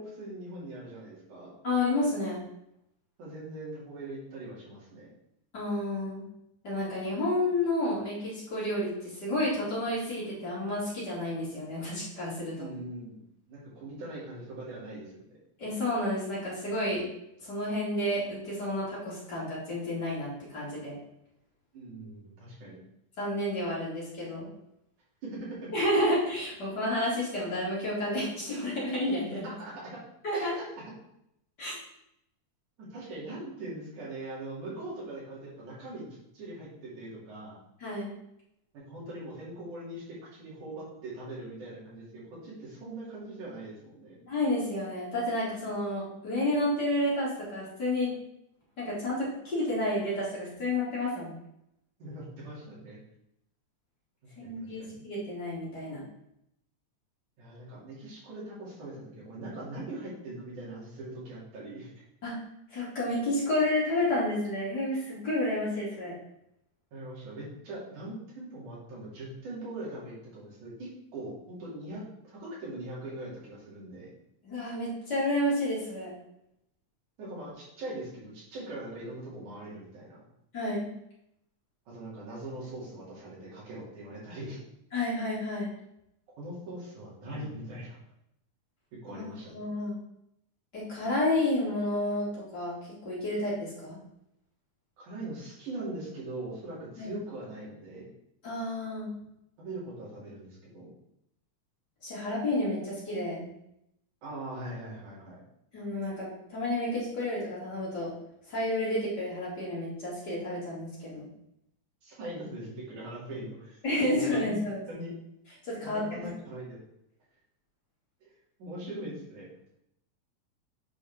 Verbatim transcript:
普通に日本にあるじゃないですか。あ、ありますね。全然タコベル行ったりはしますね。あー。でなんか日本のメキシコ料理ってすごい整いすぎててあんま好きじゃないんですよね、私からすると。うんうん。なんか小汚い感じとかではないですよね。え、そうなんです。なんかすごい、その辺で売ってそうなタコス感が全然ないなって感じで、うん、確かに。残念ではあるんですけど、もうこの話しても誰も共感でしてもらえないんであれなんです。確かに、なんていうんですかね。あの、向こうとかで買うとやっぱ中身ぎっちり入っててとか、はい。なんか本当にもうてんこ盛りにして口に頬張って食べるみたいな感じですけど、こっちってそんな感じではないですもんね。ないですよね。だってなんかその、上に乗ってるレタスとか普通になんかちゃんと切れてないレタスとか普通に乗ってますもん。なってましたね。確かに千切確かに。いりしきれてないみたいな。やー、なんかメキシコでタコス食べた時は、これ中何入ってんのみたいな味する時あったり。あ、そっか、メキシコで食べたんですね。えー、すっごい羨ましい、それ。ありました。めっちゃ、何店舗もあったんだ。じゅってんぽぐらい多分行ってたと思うんですけど、いっこ、本当ににひゃく、高くてもにひゃくえんぐらいだった気がするんで、うわ、めっちゃ羨ましいです、それ。なんかまあちっちゃいですけど、ちっちゃいからなんかいろんなとこ回れるみたいな。はい。あとなんか謎のソース渡されてかけろって言われたり、はいはいはい。このソースは何みたいな。結構ありましたね。あー。え、辛いものとか結構いけるタイプですか？辛いの好きなんですけど、おそらくはい。強くはないので、ああ、食べることは食べるんですけど、私、ハラペーニョめっちゃ好きで、ああ、はいはいはいはい。あの、なんか、たまにメキシコ料理とか頼むと、サイドで出てくるハラペーニョめっちゃ好きで食べちゃうんですけど。サイドで出てくるハラペーニョ。そうです、そ本うです。当に、ちょっと変わってます。そんな辛いんです。面白いですね。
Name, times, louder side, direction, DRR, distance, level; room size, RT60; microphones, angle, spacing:
voice 1, 0.0-1.5 3.2-5.1 12.6-13.2 13.5-15.3 21.7-22.8 25.2-25.7 29.3-29.9 30.3-30.7 32.8-37.6 38.7-44.2 52.0-53.0 54.4-54.9 57.4-61.9 66.9-74.1 77.2-80.3 81.9-84.6 86.4-88.0 89.0-89.6 95.0-98.1 99.6-100.9 104.2-105.4 112.0-113.8 114.1-114.6 114.9-115.1 115.8-116.8 118.2-118.3 118.6-119.5, right 1 dB, 70° right, -7 dB, 4.1 m, -41 dB
voice 2, 1.6-2.4 5.5-6.2 6.6-12.7 15.6-17.0 17.4-20.9 23.2-24.5 25.7-29.4 30.2-30.5 31.6-31.7 37.8-38.1 44.2-48.1 48.8-51.3 54.4-56.0 62.2-62.4 62.7-66.1 74.4-76.1 80.5-80.8 84.9-85.7 89.2-89.9 90.7-94.0 97.0-97.2 98.4-99.1 102.0-103.5 105.7-108.1 108.5-111.3 113.8-114.8 115.6-116.3, left 1 dB, 35° left, -7 dB, 3.2 m, -30 dB
8.4 x 5.3 x 3.6 m, 0.78 s
omnidirectional pair, 3.6 m